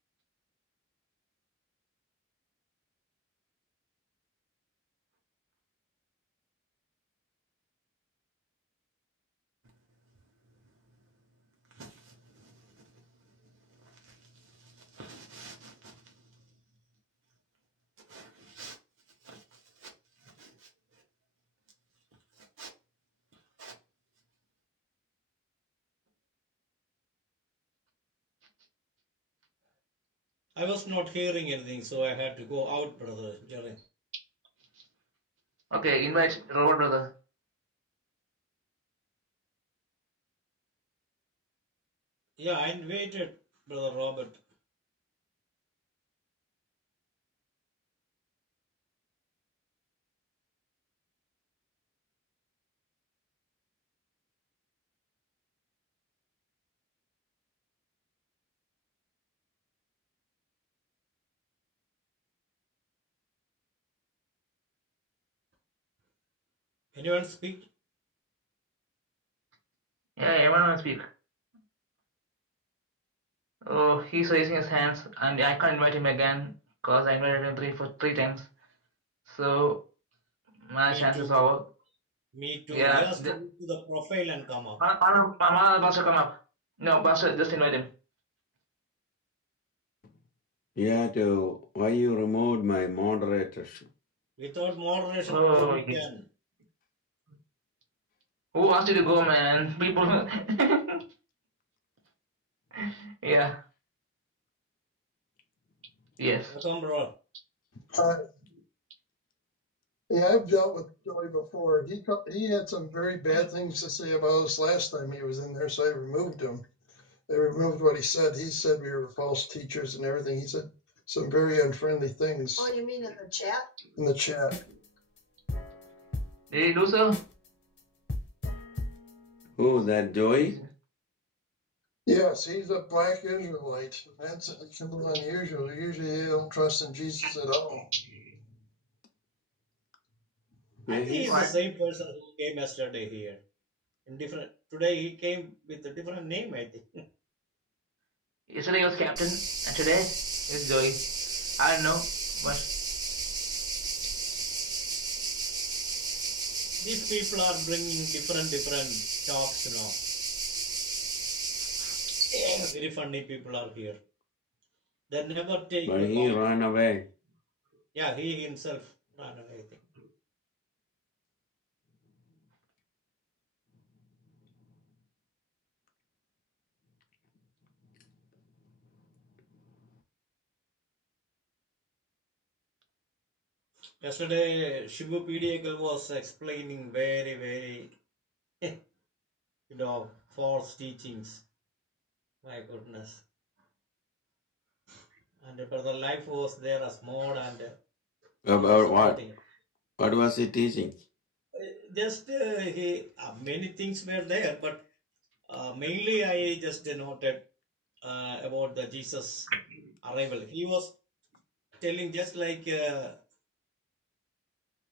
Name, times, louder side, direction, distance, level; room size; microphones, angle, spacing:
voice 1, 15.0-15.7 18.1-18.3 18.6-18.7 19.3-19.4 22.6-22.7 23.6-23.7 35.7-37.1 70.2-71.1 73.7-76.5 76.8-78.4 79.3-79.8 80.6-81.6 82.7-83.3 84.8-86.4 86.8-87.9 95.3-96.0 98.5-101.0 102.7-103.6 106.2-106.5 113.3-113.4 126.5-127.2 130.3-130.7 137.2-137.3 141.3-141.5 148.5-149.4 149.6-150.1 150.5-151.0 151.6-152.0 152.4-152.6 161.8-161.9 209.7-209.8, right 2 dB, 85° right, 1.0 m, -25 dB
voice 2, 30.6-33.7 42.4-43.3 43.7-44.3 66.9-67.6 80.8-81.4 82.3-84.8 94.4-96.2 106.5-107.1 140.9-143.4 144.1-146.7 156.8-159.0 159.3-159.9 162.3-164.0 165.1-166.5 167.9-168.9 169.2-169.6 184.0-187.9 188.6-188.8 189.7-191.4 192.4-193.2 194.9-195.0 195.4-197.7 198.6-199.3 201.5-204.8 205.5-207.4 208.0-209.5 210.0-210.9 211.8-213.1, equal, 65° right, 0.6 m, -33 dB
voice 3, 90.8-93.8 129.6-130.6 140.9-141.4 165.9-167.0 198.4-199.1 200.0-200.9, left 4 dB, 45° left, 0.4 m, -25 dB
voice 4, 107.9-108.2 110.1-116.6 117.3-120.7 121.1-123.6 124.0-124.5 132.1-137.8, left 1 dB, 90° left, 0.6 m, -28 dB
sound 1, 124.4-124.9 125.2-125.3 125.5-127.5 127.8-127.9 128.1-129.5, left 1 dB, 60° left, 0.8 m, -37 dB
Italien - Sommertag - Toskana - Zikaden, 149.2-162.7, right 4 dB, 20° right, 0.4 m, -33 dB
2.6 x 2.4 x 3.2 m
head